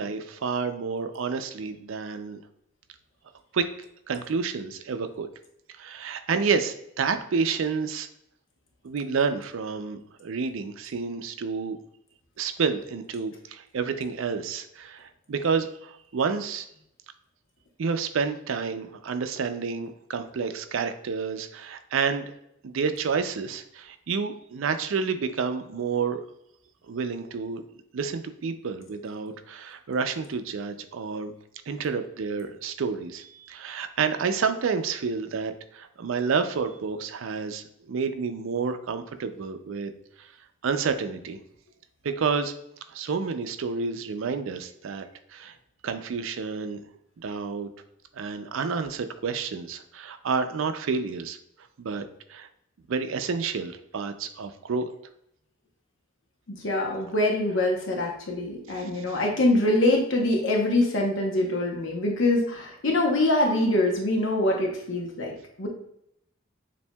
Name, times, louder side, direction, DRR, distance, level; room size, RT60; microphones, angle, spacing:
voice 1, 0.0-2.4 3.5-3.7 4.1-5.3 5.7-8.1 8.8-11.8 12.4-16.7 17.8-22.3 22.6-26.2 26.9-27.6 27.9-31.3 31.7-39.9 40.2-40.3 40.6-41.4 42.0-42.5 42.9-45.5 45.8-46.8 47.2-47.7 48.1-51.4 51.8-52.0 52.3-52.5 52.9-54.9 58.7-59.2, right 5 dB, 70° right, 9 dB, 0.4 m, -29 dB
voice 2, 56.6-65.7, left 1 dB, 65° left, 0 dB, 0.8 m, -24 dB
7.0 x 2.7 x 2.2 m, 0.76 s
head